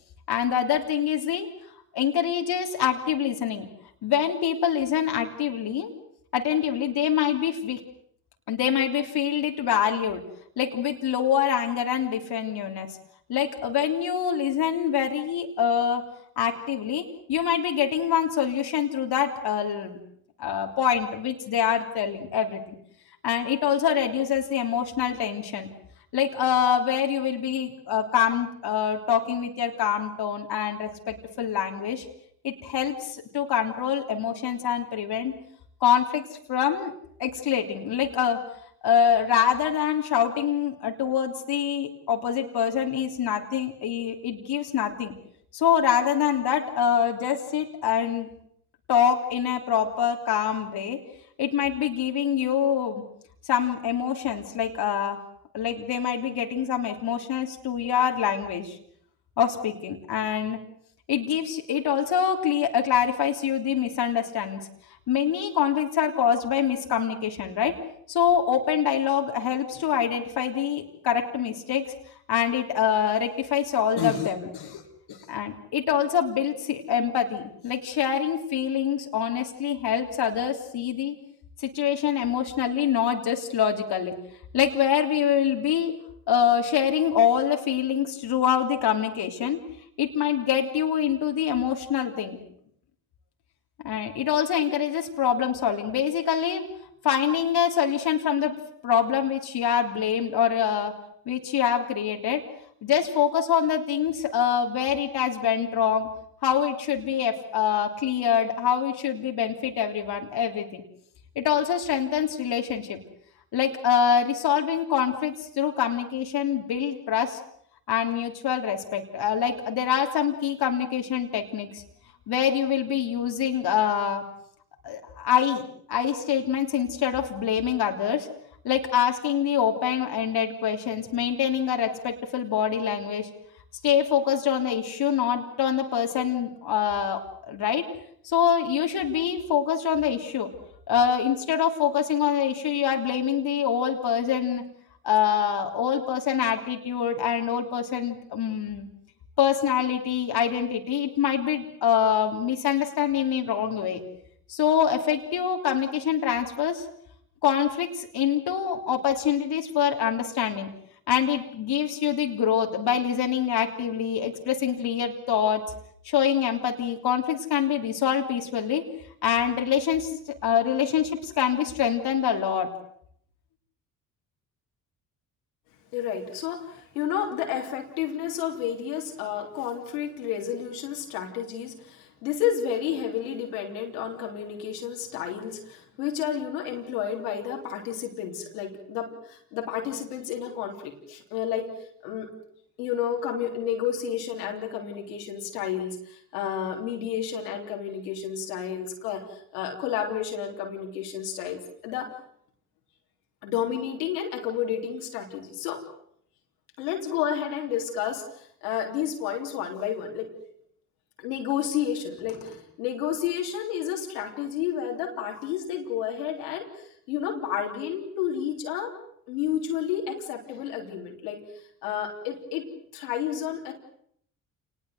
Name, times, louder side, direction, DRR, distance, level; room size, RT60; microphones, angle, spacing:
voice 1, 0.3-1.5 1.9-3.6 4.0-5.9 6.3-7.8 8.5-10.2 10.6-13.0 13.3-16.0 16.4-20.0 20.4-22.6 23.2-25.7 26.1-32.0 32.4-35.3 35.8-36.2 36.5-36.9 37.2-38.4 38.8-45.1 45.5-48.3 48.9-51.0 51.4-53.0 53.5-55.2 55.5-58.8 59.4-60.6 61.1-64.6 65.1-67.8 68.1-71.9 72.3-74.8 75.1-81.1 81.7-84.1 84.5-85.9 86.3-89.6 90.0-92.4 93.8-96.7 97.0-98.5 98.8-101.0 101.3-102.4 102.8-106.1 106.4-110.8 111.3-113.0 113.5-117.4 117.9-121.8 122.3-124.2 124.8-125.6 125.9-128.3 128.6-133.3 133.8-137.8 138.2-140.5 140.9-144.6 145.0-148.9 149.4-154.0 154.5-156.8 157.4-160.7 161.1-165.6 166.0-168.8 169.2-172.7, left 9 dB, 55° left, 3 dB, 3.2 m, -25 dB
voice 2, 175.9-191.7 192.0-192.3 192.8-202.1 203.4-205.8 206.8-210.3 211.2-219.0 219.3-221.4 221.8-222.7 222.9-223.7, left 9 dB, 80° left, 2 dB, 3.6 m, -31 dB
29.0 x 20.0 x 7.9 m, 0.68 s
hypercardioid pair, 50°, 45 cm